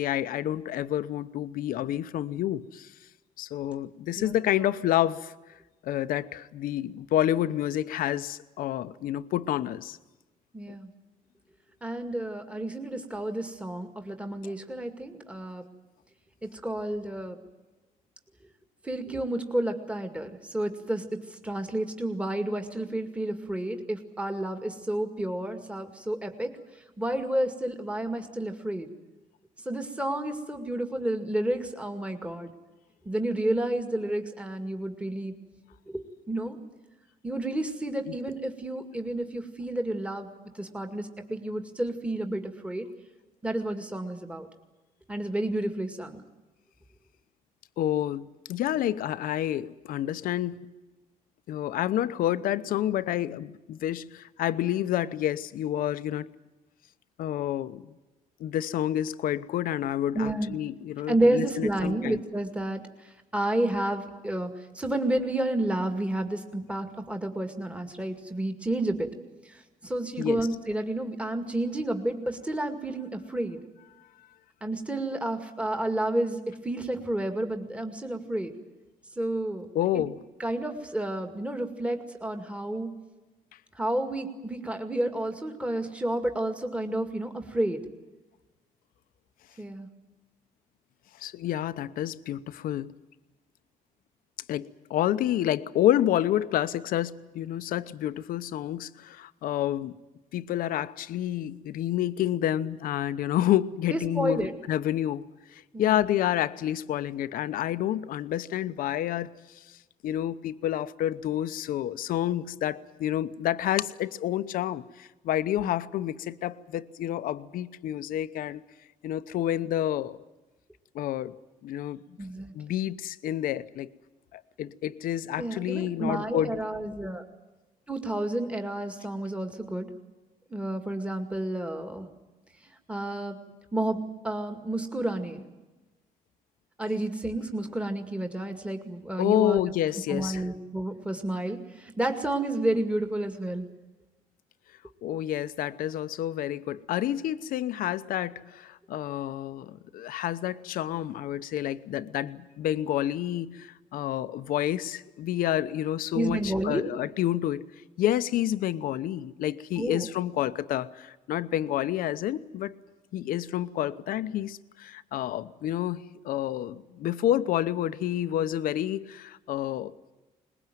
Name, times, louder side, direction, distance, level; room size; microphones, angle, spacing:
voice 1, 0.0-2.9 3.4-5.3 5.8-10.0 14.4-14.5 38.1-38.2 47.8-50.7 51.5-56.3 57.2-57.9 58.4-62.2 70.2-70.4 79.7-80.2 91.2-92.9 94.5-99.9 100.3-105.2 105.5-109.3 109.5-109.6 110.0-118.6 119.0-120.2 120.9-121.4 121.6-122.0 122.5-123.9 124.3-126.6 139.2-140.4 145.0-157.6 158.0-162.7 163.1-169.9, left 12 dB, 85° left, 0.9 m, -29 dB
voice 2, 10.5-10.9 11.8-15.6 16.4-17.4 18.8-26.5 27.0-28.9 29.6-32.5 33.1-35.3 35.9-36.6 37.2-40.3 40.5-42.9 43.4-44.5 45.1-46.2 60.1-60.6 61.1-69.1 69.4-73.6 74.6-78.5 79.2-79.7 79.9-80.0 80.4-82.9 83.8-87.8 89.6-89.9 103.9-104.5 105.7-106.0 115.6-115.7 122.2-122.8 125.4-127.2 127.9-129.9 130.5-132.1 132.9-133.4 133.7-135.5 136.8-139.6 140.1-143.7 156.1-156.8 159.8-160.1, right 1 dB, 10° right, 2.2 m, -30 dB
22.0 x 20.5 x 9.2 m
cardioid pair, 110°, 14 cm